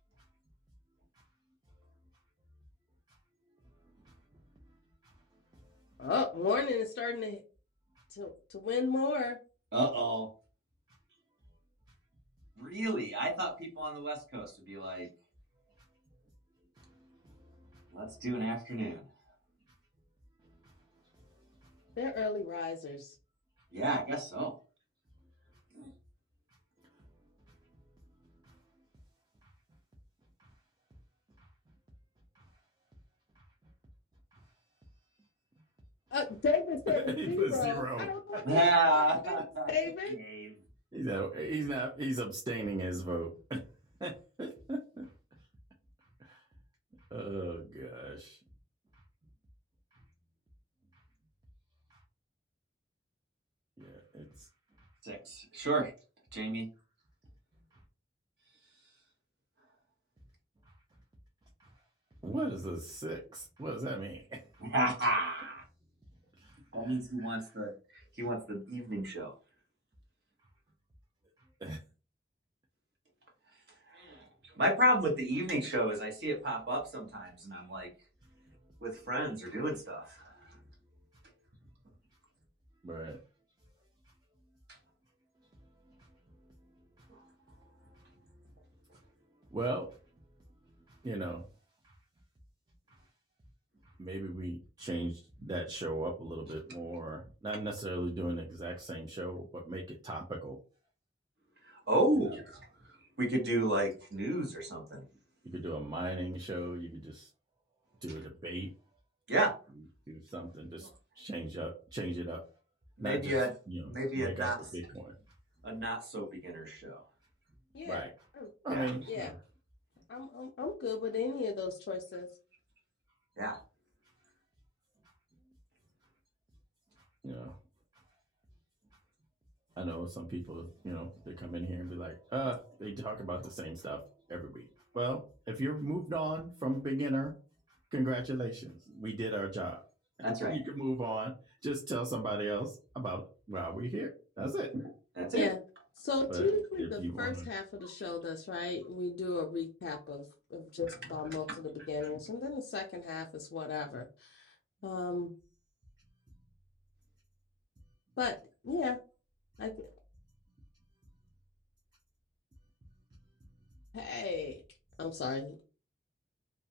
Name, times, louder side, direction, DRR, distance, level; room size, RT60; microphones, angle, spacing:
voice 1, 6.0-7.4 8.1-9.4 22.0-23.2 36.1-38.6 39.0-39.3 39.7-40.2 117.7-118.0 118.4-118.5 119.1-119.3 120.1-122.3 145.3-145.6 146.0-154.5 154.8-155.3 158.2-158.4 158.6-159.0 159.6-159.7 163.9-164.6 165.0-165.6, left 4 dB, 60° left, 2 dB, 0.3 m, -34 dB
voice 2, 9.7-10.3 12.6-15.1 17.9-19.0 23.7-24.5 25.7-25.9 38.4-39.7 40.2-40.5 55.0-55.9 56.3-56.7 64.7-65.6 66.7-67.7 68.2-69.3 73.9-77.9 78.8-80.4 101.9-102.6 103.2-105.0 109.3-109.5 113.0-113.5 113.8-114.6 115.6-117.0 118.7-118.9 123.4-123.6 140.2-140.5 145.1-145.5 151.3-151.4 152.0-152.1, right 1 dB, 65° right, 1 dB, 1.0 m, -32 dB
voice 3, 17.3-17.8 20.4-20.7 21.6-21.7 25.8-25.9 28.4-28.6 31.4-31.5 36.9-38.1 38.3-38.4 40.9-43.6 44.0-45.1 46.2-46.4 47.1-48.4 51.9-52.0 53.8-54.5 61.6-61.7 62.2-64.6 66.4-67.4 71.6-71.8 82.8-83.2 87.0-87.1 89.5-90.0 90.9-91.4 94.0-100.6 105.4-107.3 108.0-108.7 110.1-110.9 111.1-112.4 113.0-113.9 114.1-115.1 117.9-118.1 118.6-119.4 127.0-127.6 129.7-134.7 134.9-137.3 137.9-139.8 140.5-144.1 144.4-144.7 146.3-146.5 146.8-147.4, right 1 dB, 25° right, 0 dB, 0.3 m, -38 dB
2.3 x 2.3 x 2.7 m, 0.34 s
head